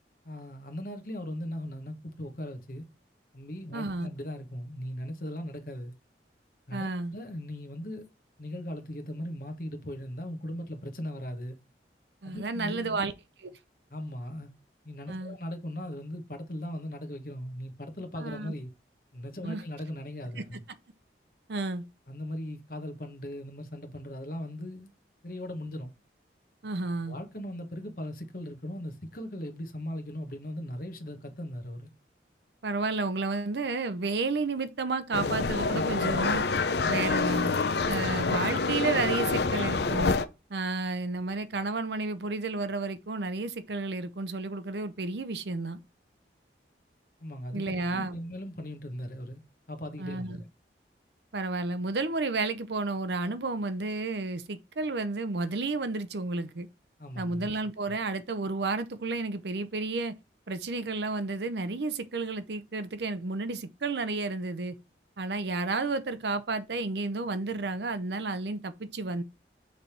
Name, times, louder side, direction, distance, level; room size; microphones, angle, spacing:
voice 1, 0.2-2.9 3.3-5.9 6.7-8.1 8.4-11.6 12.2-13.0 13.9-14.5 14.8-18.7 19.1-20.6 22.1-24.9 25.2-25.9 27.1-31.9 47.2-49.4 49.7-50.5 57.0-57.5, left 1 dB, 50° left, 1.2 m, -38 dB
voice 2, 3.7-4.1 6.7-7.2 12.2-13.1 13.4-13.5 15.1-15.4 18.2-18.5 19.4-19.6 21.5-21.8 26.6-27.2 32.6-36.5 36.9-37.5 37.9-40.2 40.5-45.8 47.5-48.2 50.0-50.4 51.3-56.7 57.2-60.1 60.5-64.7 65.2-69.2, right 3 dB, 75° right, 0.7 m, -31 dB
sound 1, 35.1-40.2, left 4 dB, 70° left, 0.6 m, -27 dB
6.6 x 3.5 x 4.3 m
head